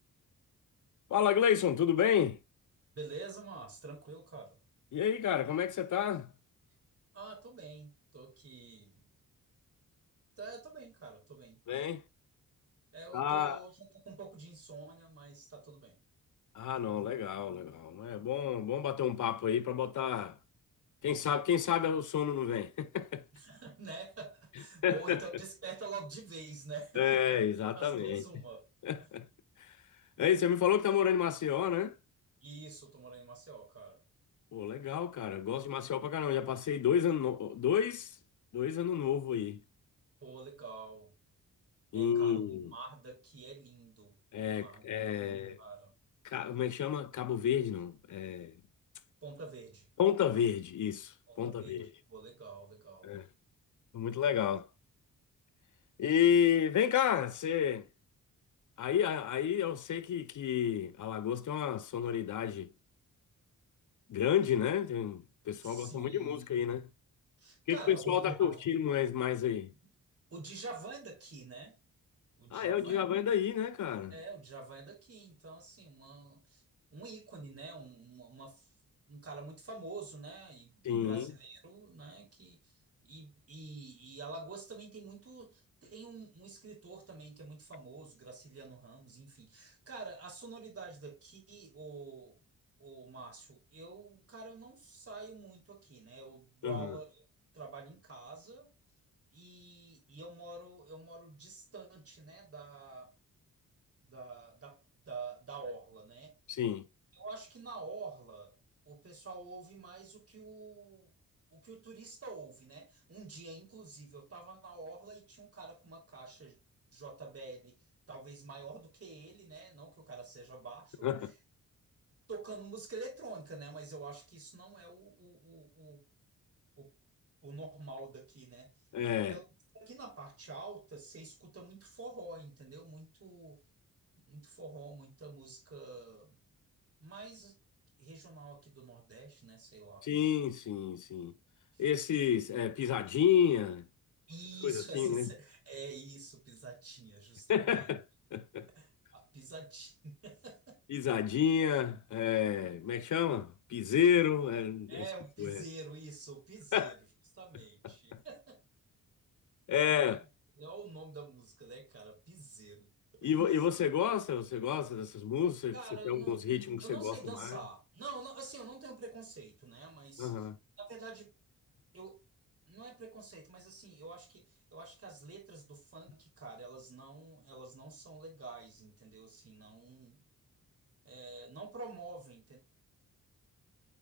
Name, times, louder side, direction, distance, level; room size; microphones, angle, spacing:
voice 1, 1.1-2.4 4.9-6.3 11.7-12.0 13.1-13.6 16.5-20.4 21.0-23.2 24.8-25.2 27.0-28.2 28.8-29.3 30.2-31.9 34.5-38.1 38.5-39.6 41.9-42.7 44.3-45.6 46.2-48.5 50.0-51.9 53.0-53.2 53.9-54.7 56.0-57.9 58.8-62.7 64.1-66.9 67.7-69.7 72.5-74.1 80.8-81.3 96.6-97.0 106.5-106.8 121.0-121.3 128.9-129.4 140.0-141.3 141.8-143.9 144.6-145.3 147.5-148.0 148.3-148.7 150.9-155.0 155.4-155.6 156.7-156.9 158.1-158.2 159.7-160.2 163.2-165.7 166.0-167.6 170.2-170.6, left 9 dB, 60° left, 0.6 m, -31 dB
voice 2, 2.9-4.6 7.1-9.1 10.4-11.6 12.9-16.0 23.3-27.2 27.7-28.6 29.0-29.1 32.4-34.0 40.2-41.1 41.9-44.1 44.4-44.8 45.2-45.9 49.2-49.9 51.3-53.2 65.6-66.5 67.4-68.6 70.3-71.8 72.4-73.0 74.1-76.6 76.9-78.7 79.1-82.6 83.0-92.4 92.8-97.2 97.5-98.7 99.3-103.1 104.0-104.8 105.1-106.3 107.1-108.6 108.9-111.1 111.5-116.6 116.9-117.8 118.1-121.3 122.3-126.0 126.8-126.9 127.4-128.7 129.3-129.5 129.8-133.6 134.3-136.4 137.0-137.6 138.0-140.1 141.7-141.8 144.3-147.9 148.7-150.8 154.9-157.0 157.3-158.6 159.7-160.0 160.6-162.9 163.2-163.6 165.7-170.5 170.8-171.3 171.9-172.2 172.7-180.2 181.0-182.6, right 3 dB, 45° right, 3.1 m, -48 dB
8.7 x 4.7 x 2.3 m
cardioid pair, 100°, 34 cm